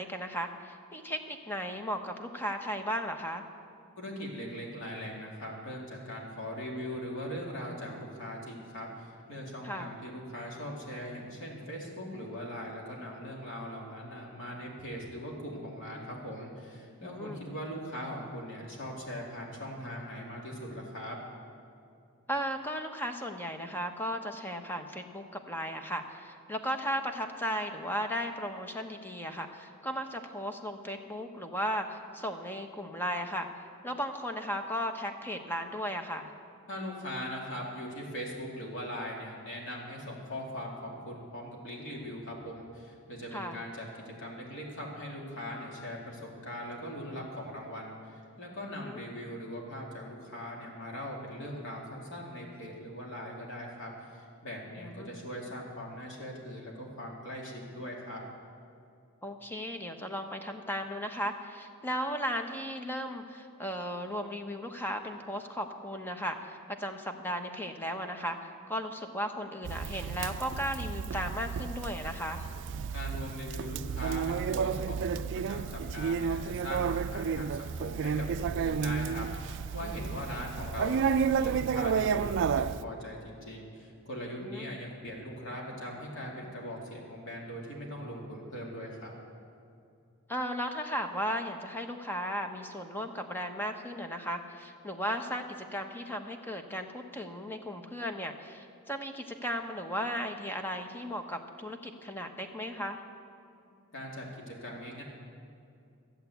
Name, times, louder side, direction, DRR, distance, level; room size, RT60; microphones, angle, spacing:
voice 1, 0.0-3.5 9.6-9.9 17.0-17.4 22.3-33.5 33.8-36.3 43.3-43.6 48.8-49.0 54.8-55.2 59.2-72.4 79.8-80.1 84.4-84.8 90.3-103.0, equal, 10° left, 5 dB, 0.9 m, -36 dB
voice 2, 4.0-21.2 36.7-58.2 72.9-89.1 103.9-105.0, equal, 60° left, -2 dB, 2.7 m, -40 dB
Conversation, 69.6-82.8, right 6 dB, 55° right, 0.3 m, -31 dB
14.0 x 8.1 x 8.0 m, 2.5 s
head